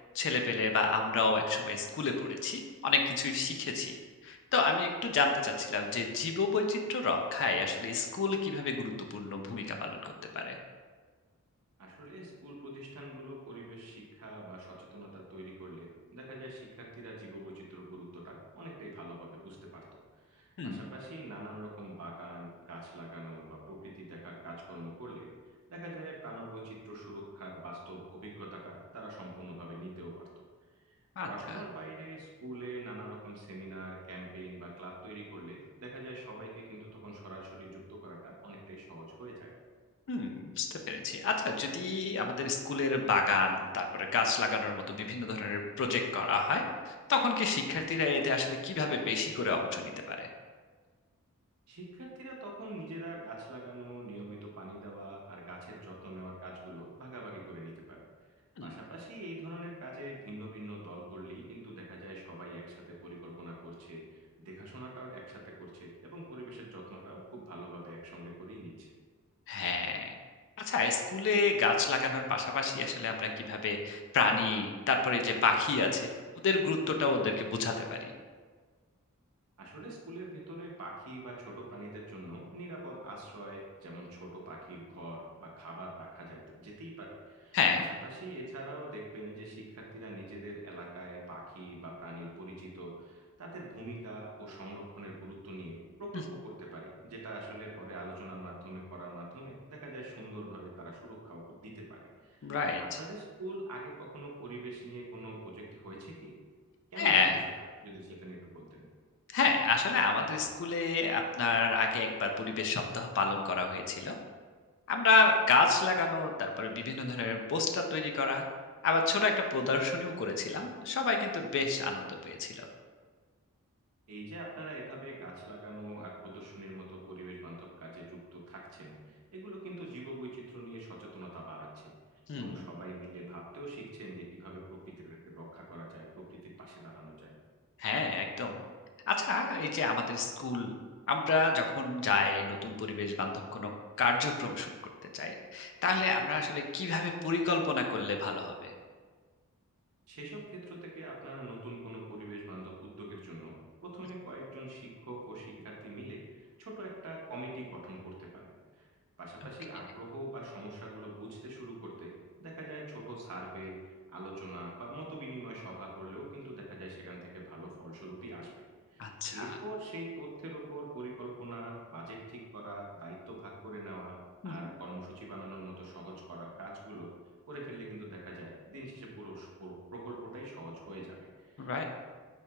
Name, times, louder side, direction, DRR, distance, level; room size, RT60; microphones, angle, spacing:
voice 1, 0.1-4.0 4.2-10.6 20.6-20.8 31.2-31.3 40.1-50.3 58.6-58.7 69.5-70.1 70.6-76.1 76.4-78.1 87.5-87.8 102.4-102.8 107.0-107.3 109.3-114.1 114.9-118.4 118.8-122.7 132.3-132.6 137.8-138.6 139.1-140.7 141.1-143.7 144.0-144.7 145.0-148.7 169.0-169.5 174.4-174.5 181.6-181.8, left 4 dB, 55° left, 4 dB, 0.4 m, -30 dB
voice 2, 11.8-25.3 25.7-30.3 30.9-39.5 51.7-58.0 58.6-68.9 79.6-102.5 102.8-106.4 106.9-108.8 124.1-131.9 132.3-137.3 150.1-158.9 159.2-162.1 162.4-163.8 164.1-168.5 168.9-174.2 174.4-177.1 177.5-181.8, right 1 dB, 75° right, -1 dB, 0.7 m, -45 dB
4.3 x 2.8 x 2.2 m, 1.5 s
head